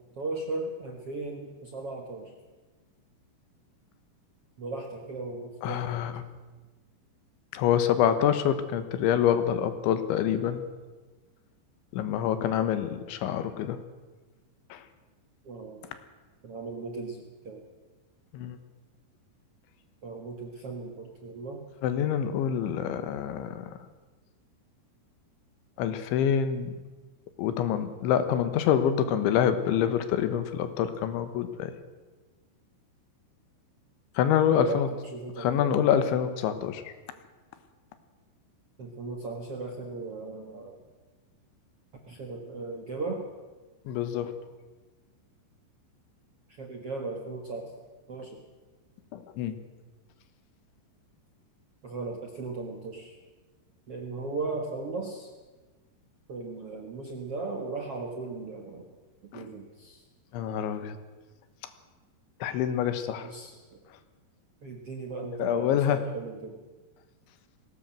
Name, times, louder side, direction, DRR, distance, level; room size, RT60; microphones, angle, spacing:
voice 1, 0.1-2.3 4.6-6.1 15.4-15.8 16.4-17.6 20.0-21.6 34.5-35.9 38.8-40.8 42.1-43.3 46.5-47.7 48.1-48.4 51.8-53.1 53.9-55.3 56.3-58.9 59.3-60.0 63.2-63.6 64.6-66.6, right 3 dB, 55° right, 2 dB, 1.6 m, -37 dB
voice 2, 5.6-6.1 7.5-10.6 11.9-13.8 14.7-14.8 18.3-18.6 21.8-23.7 25.8-26.7 27.4-31.7 34.2-34.9 35.4-36.8 43.9-44.3 49.1-49.5 59.3-59.5 60.3-61.0 62.4-63.3 65.4-66.0, left 9 dB, 85° left, 11 dB, 3.7 m, -26 dB
20.5 x 17.5 x 7.6 m, 1.3 s
omnidirectional pair, 5.3 m